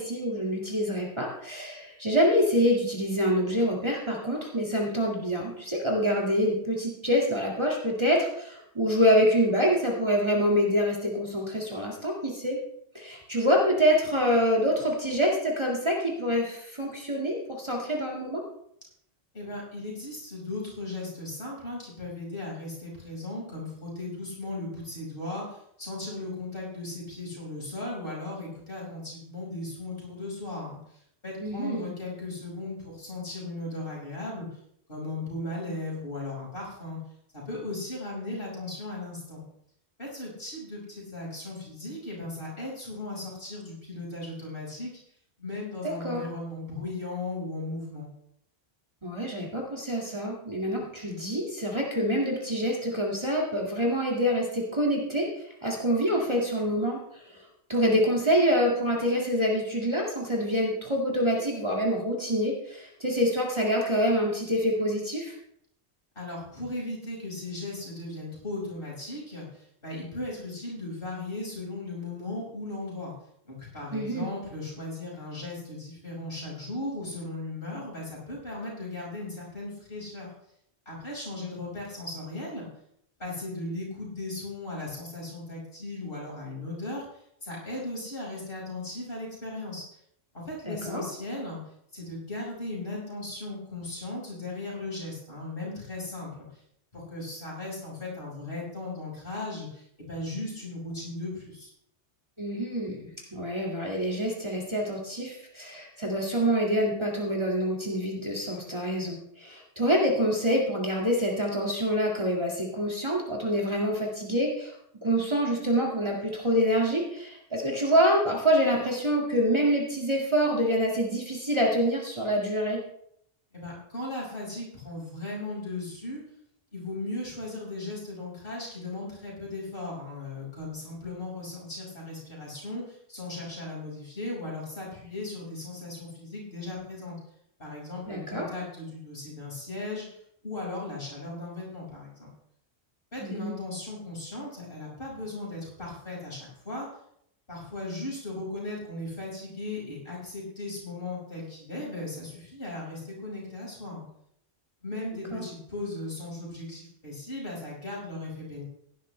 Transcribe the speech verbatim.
ici où je ne l'utiliserai pas. J'ai jamais essayé d'utiliser un objet repère par contre, mais ça me tente bien. Tu sais, comme garder une petite pièce dans la poche peut-être, ou jouer avec une bague, ça pourrait vraiment m'aider à rester concentrée sur l'instant, qui sait. Tu vois peut-être euh, d'autres petits gestes comme ça qui pourraient fonctionner pour s'ancrer dans le moment? Eh ben, il existe d'autres gestes simples hein, qui peuvent aider à rester présent, comme frotter doucement le bout de ses doigts, sentir le contact de ses pieds sur le sol, ou alors écouter attentivement des sons autour de soi. Hein. En fait, prendre Mhm. quelques secondes pour sentir une odeur agréable, comme un baume à lèvres ou alors un parfum, ça peut aussi ramener l'attention à l'instant. En fait, ce type de petites actions physiques, eh ben, ça aide souvent à sortir du pilotage automatique, même dans un D'accord. environnement bruyant ou en mouvement. Ouais, j'avais pas pensé à ça. Mais maintenant que tu le dis, c'est vrai que même de petits gestes comme ça peuvent vraiment aider à rester connecté à ce qu'on vit en fait sur le moment. Tu aurais des conseils euh, pour intégrer ces habitudes-là sans que ça devienne trop automatique, voire même routinier? Tu sais, c'est histoire que ça garde quand même un petit effet positif. Alors, pour éviter que ces gestes deviennent trop automatiques, bah, il peut être utile de varier selon le moment ou l'endroit. Donc, par Mhm. exemple, choisir un geste différent chaque jour ou selon l'humeur, bah, ça peut permettre de garder une certaine fraîcheur. Après, changer de repère sensoriel, passer de l'écoute des sons à la sensation tactile ou alors à une odeur, ça aide aussi à rester attentif à l'expérience. En fait, D'accord. l'essentiel, c'est de garder une attention consciente derrière le geste, hein, même très simple, pour que ça reste en fait un vrai temps d'ancrage et pas juste une routine de plus. Mhm. Ouais, varier les gestes et rester attentif, ça doit sûrement aider à ne pas tomber dans une routine vide de sens, t'as raison. Tu aurais des conseils pour garder cette intention-là quand même assez consciente quand on est vraiment fatigué ou qu'on sent justement qu'on n'a plus trop d'énergie? Parce que tu vois, parfois j'ai l'impression que même les petits efforts deviennent assez difficiles à tenir sur la durée. Eh ben, quand la fatigue prend vraiment le dessus, il vaut mieux choisir des gestes d'ancrage qui demandent très peu d'efforts, hein, euh, comme simplement ressentir sa respiration sans chercher à la modifier, ou alors s'appuyer sur des sensations physiques déjà présentes. Par exemple, le D'accord? contact du dossier d'un siège, ou alors la chaleur d'un vêtement, par exemple. En fait, une Mhm. intention consciente, elle n'a pas besoin d'être parfaite à chaque fois. Parfois, juste reconnaître qu'on est fatigué et accepter ce moment tel qu'il est, ben, ça suffit à rester connecté à soi. Hein. Même des D'accord. petites pauses sans objectif précis, bah, ça garde leur effet bénéfique.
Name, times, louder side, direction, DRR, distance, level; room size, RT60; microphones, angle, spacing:
voice 1, 0.0-12.6 12.9-18.4 31.4-31.9 45.8-46.3 49.0-57.0 57.7-65.3 73.9-74.3 90.7-91.0 102.4-114.7 115.0-122.8 138.1-138.5 143.2-143.5 155.3-155.4, equal, 25° right, -3 dB, 2.1 m, -26 dB
voice 2, 19.3-30.8 31.2-34.5 34.9-37.0 37.3-39.4 40.0-44.9 45.4-48.1 66.2-73.1 73.4-80.3 80.9-82.7 83.2-87.0 87.4-89.8 90.3-91.6 91.9-96.5 96.9-101.7 123.5-126.2 126.7-137.2 137.6-140.0 140.4-142.3 143.1-146.9 147.5-154.1 154.8-158.6, left 2 dB, 50° left, -4 dB, 5.8 m, -37 dB
17.0 x 10.5 x 3.3 m, 0.72 s
omnidirectional pair, 1.2 m